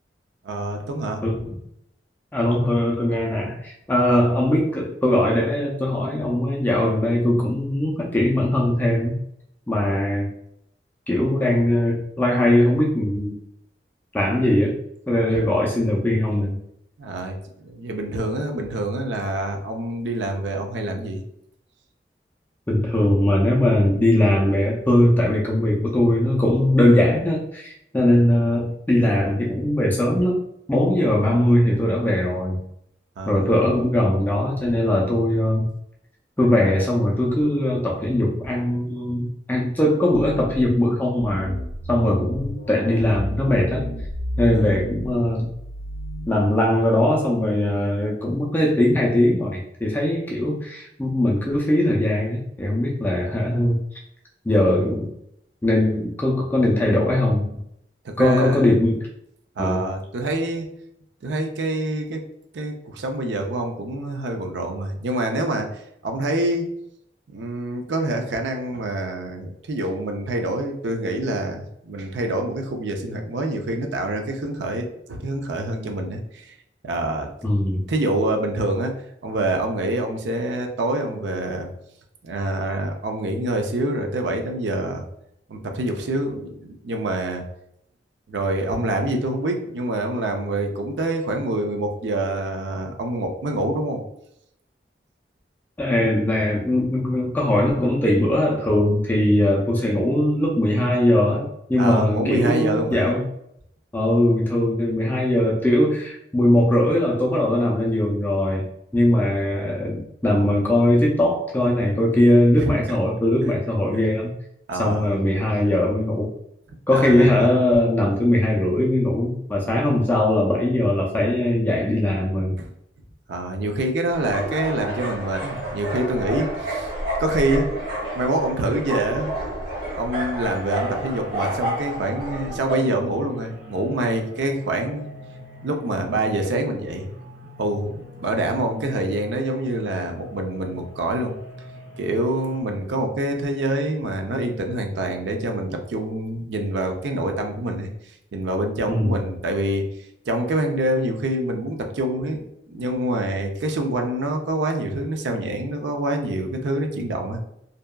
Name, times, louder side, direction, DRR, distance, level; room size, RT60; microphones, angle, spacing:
voice 1, 0.4-1.2 15.3-15.5 17.0-21.2 33.2-33.5 44.5-44.7 58.0-58.8 59.6-60.7 61.2-62.2 62.5-65.7 66.0-66.7 67.3-76.6 76.8-77.3 77.9-78.9 79.2-81.7 82.2-85.0 85.5-87.4 88.3-94.0 101.8-103.1 112.6-112.7 113.4-113.5 114.7-115.1 116.9-117.3 122.6-122.7 123.3-126.9 127.2-127.7 128.1-129.3 130.0-135.1 135.6-137.1 137.6-141.3 142.0-147.9 148.3-149.9 150.3-152.4 152.7-157.4, right 1 dB, 85° right, 4 dB, 0.4 m, -26 dB
voice 2, 1.2-1.5 2.3-9.2 9.7-10.3 11.1-13.3 14.1-14.8 15.1-16.6 22.7-30.4 30.7-32.6 33.3-35.7 36.4-41.6 41.9-43.8 44.4-45.5 46.3-53.8 54.5-55.1 55.6-57.5 58.2-59.0 59.6-59.8 77.4-77.9 95.8-103.3 103.9-114.3 114.8-116.3 116.9-122.6 148.9-149.2, left 1 dB, 10° left, -2 dB, 0.3 m, -20 dB
sound 1, 40.1-40.8 41.2-46.3, equal, 80° left, 0.4 m, -32 dB
sound 2, 124.1-132.7, right 1 dB, 60° right, 1.4 m, -29 dB
sound 3, 130.7-142.6, equal, 40° right, 0.7 m, -43 dB
2.7 x 2.2 x 2.2 m, 0.76 s
head